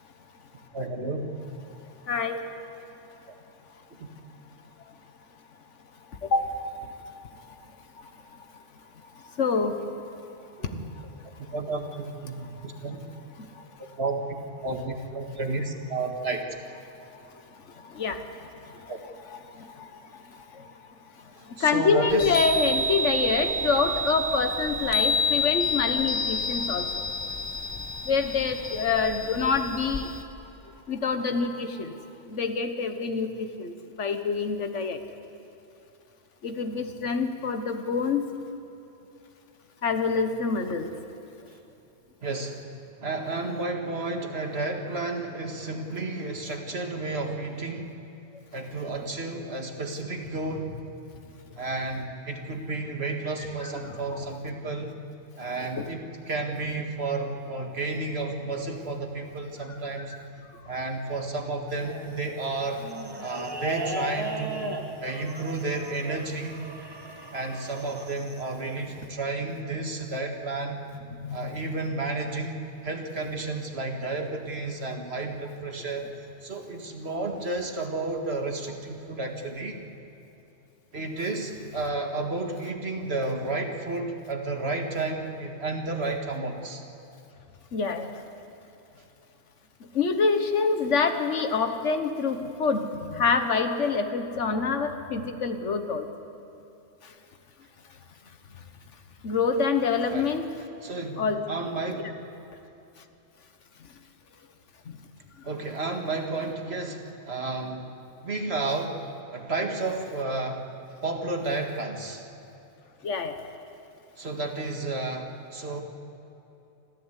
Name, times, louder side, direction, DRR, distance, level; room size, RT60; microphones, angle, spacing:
voice 1, 0.7-1.3 10.7-10.8 11.5-13.0 14.0-16.4 18.9-19.0 21.6-22.4 42.2-42.6 43.0-47.9 48.5-50.7 51.6-55.0 55.4-60.1 60.7-62.8 63.2-66.6 67.3-70.8 71.3-76.1 76.4-79.8 80.9-86.8 100.1-100.3 100.8-102.1 105.4-107.9 108.2-109.0 109.3-110.6 111.0-112.2 114.2-115.8, right 3 dB, 60° right, 3 dB, 2.2 m, -32 dB
voice 2, 2.1-2.4 6.2-6.5 9.4-9.8 17.8-18.2 18.7-18.8 19.3-19.9 20.5-20.6 21.6-26.9 28.1-30.1 30.9-32.0 32.3-33.7 34.0-35.0 36.4-38.3 39.8-40.9 53.8-54.2 55.8-55.9 71.2-71.6 87.7-88.1 89.9-96.1 99.2-100.5 101.2-101.4 102.0-102.1 113.0-113.4, left 5 dB, 90° left, 7 dB, 1.6 m, -26 dB
Chime, 22.1-30.2, left 2 dB, 25° left, 0.8 m, -29 dB
sound 1, 61.7-69.1, right 1 dB, 20° right, 1.4 m, -37 dB
26.0 x 14.5 x 8.3 m, 2.9 s
omnidirectional pair, 1.2 m